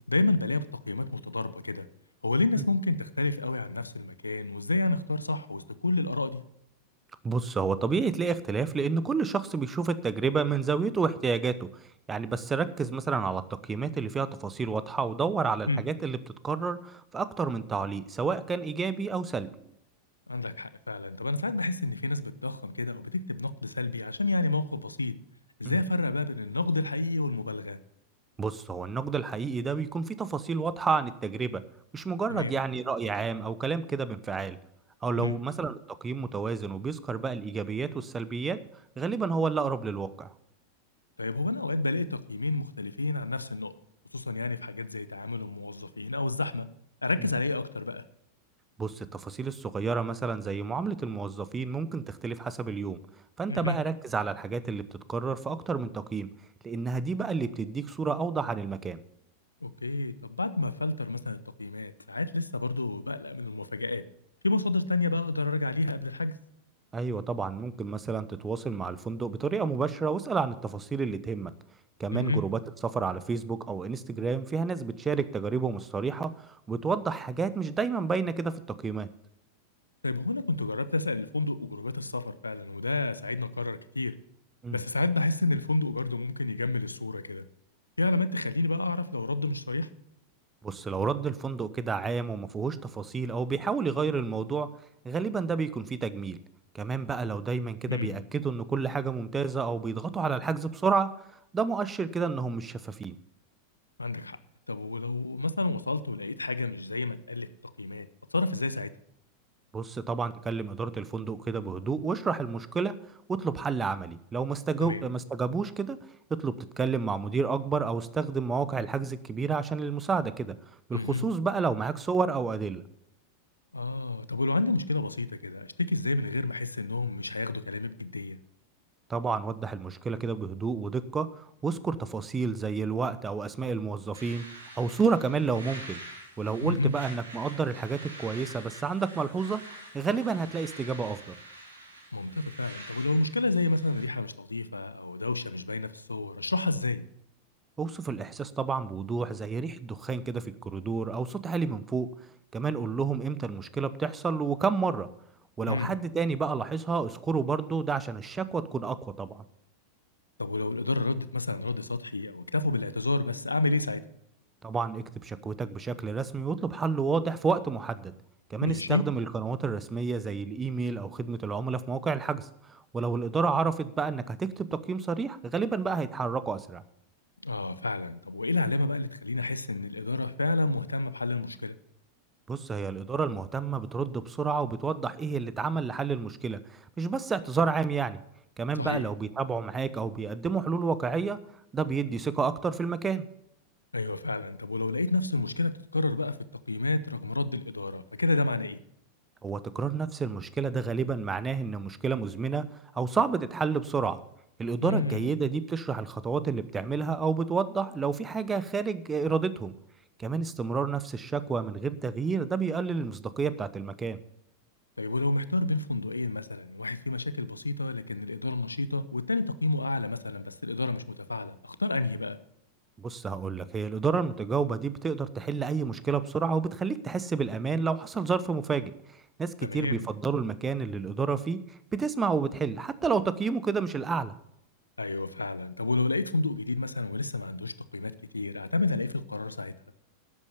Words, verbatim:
دايما بلاقي تقييمات متضاربة كده. هو ليه الناس ممكن تختلف قوي عن نفس المكان وازاي يعني اختار صح وسط كل الآراء دي؟ بُص، هو طبيعي تلاقي اختلاف لإن كل شخص بيشوف التجربة من زاويته واحتياجاته، يعني بس ركّز مثلًا على التقييمات اللي فيها تفاصيل واضحة ودوّر على امم الحاجات اللي بتتكرر في أكتر من تعليق سواء كان إيجابي أو سلبي. عندك حق فعلا. طب انا ساعات بحس ان في ناس بتضخم كده وبتكتب نقد سلبي عشان يعني موقف بسيط. ازاي إمم. افرق بقى بين النقد الحقيقي والمبالغات؟ بُص، هو النقد الحقيقي ده بيكون فيه تفاصيل واضحة عن التجربة، مش مجرد تمام. يعني رأي عام أو كلام كده بانفعال، أو لو امم مثلًا التقييم متوازن وبيذكر بقى الإيجابيات والسلبيات غالبًا هو اللي أقرب للواقع. طيب هو انا اوقات بلاقي تقييمين مختلفين عن نفس النقطة، خصوصا يعني في حاجات زي تعامل الموظفين او الزحمة. اركز على إمم. ايه اكتر بقى؟ بُص، التفاصيل الصغيرة مثلًا زي معاملة الموظفين ممكن تختلف حسب اليوم، فأنت بقى امم ركّز على الحاجات اللي بتتكرر في أكتر من تقييم، لإنها دي بقى اللي بتدّيك صورة أوضح عن المكان. أوكي، طب بعد ما أفلتر مثلًا التقييمات، ساعات لسه برضه باقلق من المفاجآت، في مصادر تانية بقى أقدر أرجع ليها قبل الحجز؟ أيوه طبعًا، ممكن مثلًا تتواصل مع الفندق بطريقة مباشرة واسأل عن التفاصيل اللي تهمك، كمان اهم، جروبات السفر على فيسبوك أو إنستجرام فيها ناس بتشارك تجاربهم الصريحة وبتوضح حاجات مش دايمًا باينة كده في التقييمات. طيب هو أنا كنت جربت أسأل الفندق وجروبات السفر فعلًا، وده ساعدني أقرر كتير، بس إمم. ساعات باحس إن الفندق برضه ممكن يجمل الصورة كده، في علامات تخليني بقى أعرف لو رد مش صريح؟ بُص، لو رد الفندق كده عام وما فيهوش تفاصيل أو بيحاول يغيّر الموضوع، غالبًا ده بيكون فيه تجميل. كمان بقى لو دايمًا كده إمم، بيأكدوا إن كل حاجة ممتازة أو بيضغطوا على الحجز بسرعة، ده مؤشر كده إنهم مش شفافين. عندك حق، طب ولو مثلًا وصلت ولقيت حاجة مش زي ما اتقال لي في التقييمات، أتصرف إزاي ساعتها؟ بُص، طبعًا تكلم إدارة الفندق كده بهدوء واشرح المشكلة واطلب حل عملي. لو ما استجو تمام. ما استجابوش كده، اطلب تتكلم مع مدير أكبر أو استخدم مواقع الحجز الكبيرة عشان المساعدة كده، بالخصوص اهم. بقى لو معاك صور أو أدلة. آه، طب ولو عندي مشكلة بسيطة كده، أشتكي إزاي من غير ما أحس إنهم مش هياخدوا كلامي بجدية؟ طبعًا وضّح المشكلة كده بهدوء ودقة، واذكر تفاصيل زي الوقت أو أسماء الموظفين أو صورة كمان لو ممكن، ولو قُلت بقى اهم، إنك مقدّر الحاجات الكويسة بس عندك ملحوظة، غالبًا هتلاقي استجابة أفضل. منطقي فعلًا. طب ولو المشكلة زي مثلًا ريحة مش لطيفة أو دوشة مش باينة في الصور، أشرحها إزاي؟ اوصف الإحساس طبعًا بوضوح زي ريحة دخان كده في الكوريدور أو صوت عالي من فوق، كمان قُل لهم إمتى المشكلة بتحصل وكام مرّة، ولو حد فهمتك. تاني بقى لاحظها اذكره برضه ده عشان الشكوى تكون أقوى طبعًا. طب ولو الإدارة ردت مثلًا رد سطحي أو اكتفوا بالاعتذار بس، أعمل إيه ساعتها؟ طبعًا اكتب شكوتك بشكل رسمي واطلب حل واضح في وقت محدد، كمان ماشي. استخدم القنوات الرسمية زي الإيميل أو خدمة العملا في مواقع الحجز، ولو الإدارة عرفت بقى إنك هتكتب تقييم صريح غالبًا بقى هيتحركوا أسرع. آه فعلًا. طب وإيه العلامة بقى اللي تخلّيني أحس إن الإدارة فعلًا مهتمة بحل المشكلة؟ بُص، هي الإدارة المهتمة بترد بسرعة وبتوضح إيه اللي اتعمل لحل المشكلة، مش بس اعتذار عام يعني، كمان بقى لو صحيح. بيتابعوا معاك أو بيقدموا حلول واقعية ده بيدي ثقة أكتر في المكان. أيوه فعلًا. طب ولو لقيت نفس المشكلة بتتكرر بقى في التقييمات رغم رد الإدارة، فكده ده معناه إيه؟ هو تكرار نفس المشكلة ده غالبًا معناه إن مشكلة مزمنة أو صعب تتحل بسرعة، الإدارة اهم. الجيدة دي بتشرح الخطوات اللي بتعملها أو بتوضح لو في حاجة خارج إرادتهم، كمان استمرار نفس الشكوى من غير تغيير ده بيقلل المصداقية بتاعة المكان. طيب ولو محتار بين فندقين مثلًا، واحد فيه مشاكل بسيطة لكن الإدارة نشيطة، والتاني تقييمه أعلى مثلًا بس الإدارة مش متفاعلة، أختار أنهي بقى؟ بُص هاقول لك، هي الإدارة المتجاوبة دي بتقدر تحل أي مشكلة بسرعة وبتخلّيك تحس بالأمان لو حصل ظرف مفاجئ، ناس كتير تمام. بيفضّلوا المكان اللي الإدارة فيه بتسمع وبتحل حتى لو تقييمه كده مش الأعلى. أيوه فعلًا. طب ولو لقيت فندق جديد مثلًا ولسه ما عندوش تقييمات كتير، أعتمد على إيه في القرار ساعتها؟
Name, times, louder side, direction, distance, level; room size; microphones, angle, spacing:
voice 1, 0.1-1.9 2.2-6.4 15.7-15.8 20.3-25.2 25.6-27.8 32.3-32.6 35.2-35.4 41.2-43.7 44.1-46.7 47.0-48.0 53.5-53.8 59.6-64.0 64.4-66.3 72.1-72.4 80.0-84.2 84.7-87.4 88.0-89.9 97.9-98.2 104.0-104.4 104.7-107.5 107.8-108.9 114.8-115.1 120.9-121.2 123.7-128.4 136.6-136.9 142.1-147.0 155.7-155.9 160.4-164.0 168.6-169.0 177.4-181.8 188.8-189.0 193.9-196.4 196.7-198.8 204.8-205.3 215.0-222.4 229.6-230.1 235.0-239.7, left 2 dB, 80° left, 0.6 m, -30 dB
voice 2, 7.2-11.7 12.1-16.2 16.4-19.5 25.6-25.8 28.4-31.6 31.9-34.6 35.0-38.6 39.0-40.3 48.8-53.0 53.4-54.8 55.1-56.3 56.6-59.0 66.9-71.5 72.0-79.1 84.6-84.8 90.6-94.7 95.0-96.4 96.7-101.1 101.5-103.1 109.7-112.9 113.3-116.0 116.3-120.5 120.9-122.8 129.1-134.4 134.8-136.0 136.4-139.6 139.9-141.3 147.8-152.1 152.5-155.1 155.6-159.4 164.6-168.1 168.5-176.8 182.5-188.2 188.6-191.4 191.7-193.2 199.4-202.6 202.9-204.2 204.6-209.7 210.2-214.2 223.0-228.9 229.4-231.6 231.9-234.3, right 5 dB, 15° right, 0.9 m, -30 dB
sound 1, 134.1-144.1, right 1 dB, 70° right, 2.6 m, -46 dB
12.0 x 8.4 x 6.8 m
figure-of-eight pair, 90°, 0 cm